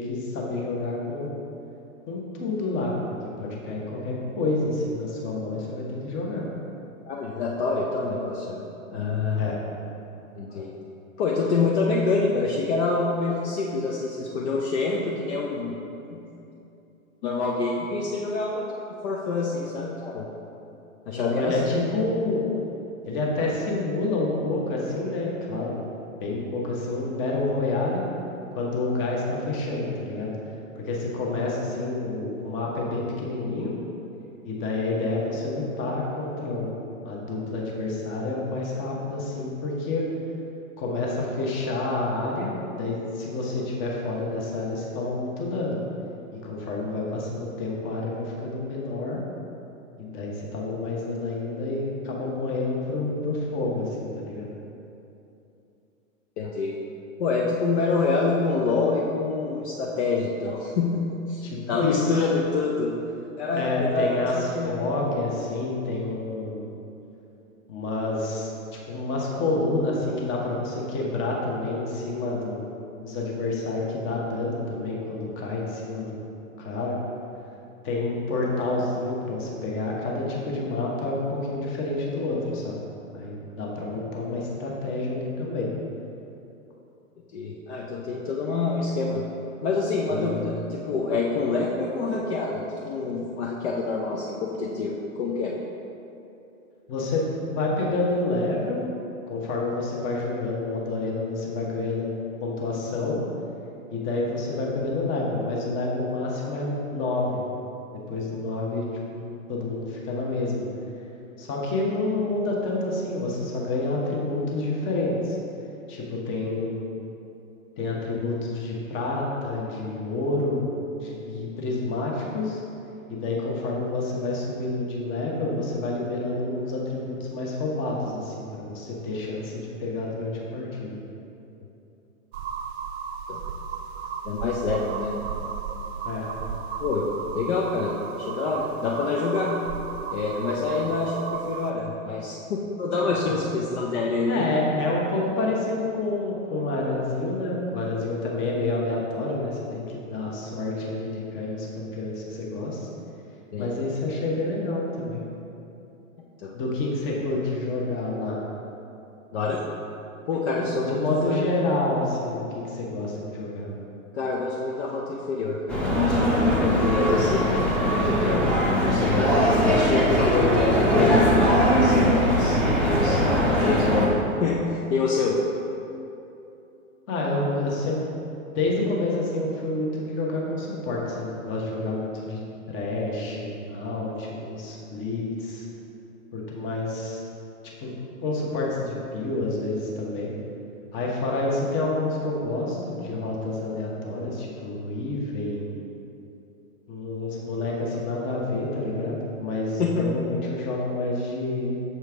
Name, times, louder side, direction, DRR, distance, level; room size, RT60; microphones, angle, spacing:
voice 1, 0.0-1.3 2.1-2.9 3.4-6.5 9.3-9.6 21.1-22.4 23.0-25.8 26.2-28.0 28.5-30.3 30.8-33.7 34.4-36.8 37.0-40.0 40.8-45.8 46.4-49.2 50.0-54.5 61.4-62.2 63.5-66.7 67.7-68.5 68.9-72.7 73.0-77.0 77.8-82.8 83.1-85.7 90.1-90.4 96.9-98.8 99.3-102.1 102.4-103.2 103.9-107.4 107.9-108.9 109.1-110.7 111.4-115.4 115.9-116.8 117.8-122.6 123.1-131.0 136.0-136.3 140.6-140.8 143.1-143.2 144.3-152.9 153.6-155.3 156.5-158.4 160.6-163.7 177.1-178.0 178.5-182.4 182.7-185.7 186.3-187.2 187.8-187.9 188.2-190.3 190.9-195.7 196.9-201.8, left 2 dB, 30° left, -3 dB, 1.1 m, -28 dB
voice 2, 7.1-8.6 8.9-9.5 10.4-10.7 11.2-15.8 16.1-16.2 17.2-18.7 19.0-20.3 21.1-21.8 56.4-56.7 57.2-61.0 61.3-61.4 61.7-63.0 63.4-64.7 87.3-89.2 89.6-95.5 133.3-133.4 134.2-135.1 136.8-137.1 137.3-139.5 140.1-144.5 153.5-153.7 156.4-156.5 159.3-159.6 160.3-161.4 164.1-165.8 166.1-167.4 167.9-169.3 169.6-173.2 173.6-175.4 199.8-200.1, left 4 dB, 55° left, -2 dB, 0.7 m, -26 dB
sound 1, 132.3-141.7, right 6 dB, 50° right, 0.5 m, -34 dB
sound 2, 165.7-174.1, equal, ahead, 0.7 m, -21 dB
6.9 x 4.4 x 3.5 m, 2.8 s
figure-of-eight pair, 115°, 42 cm